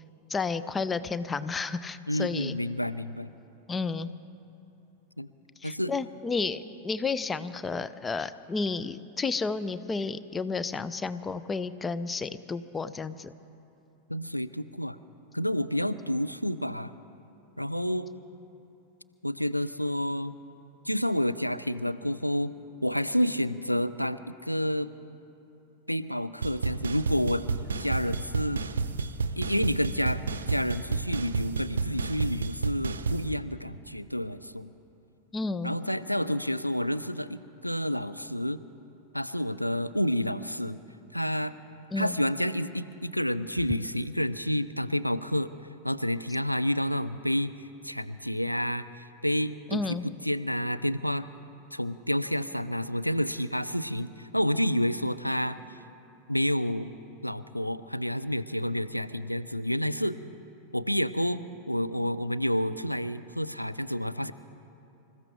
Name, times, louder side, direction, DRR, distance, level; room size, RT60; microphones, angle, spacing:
voice 1, 0.3-2.6 3.7-4.1 5.6-13.3 35.3-35.7 41.9-42.2 49.7-50.0, left 4 dB, 15° left, 14 dB, 0.5 m, -31 dB
voice 2, 2.1-3.3 5.2-5.3 5.6-5.9 14.1-15.0 15.3-17.0 17.6-18.1 19.2-20.3 20.8-22.5 22.8-24.9 25.9-27.5 27.8-28.6 29.4-30.2 30.5-34.7 35.6-38.6 39.1-40.8 41.1-41.5 42.0-45.5 45.8-50.0 50.2-51.3 51.7-55.6 56.3-56.9 57.2-60.2 60.7-64.3, equal, 90° left, 12 dB, 0.4 m, -29 dB
sound 1, 26.4-33.3, right 4 dB, 70° right, 0.6 m, -31 dB
26.5 x 14.5 x 3.4 m, 2.8 s
figure-of-eight pair, 90°, 0 cm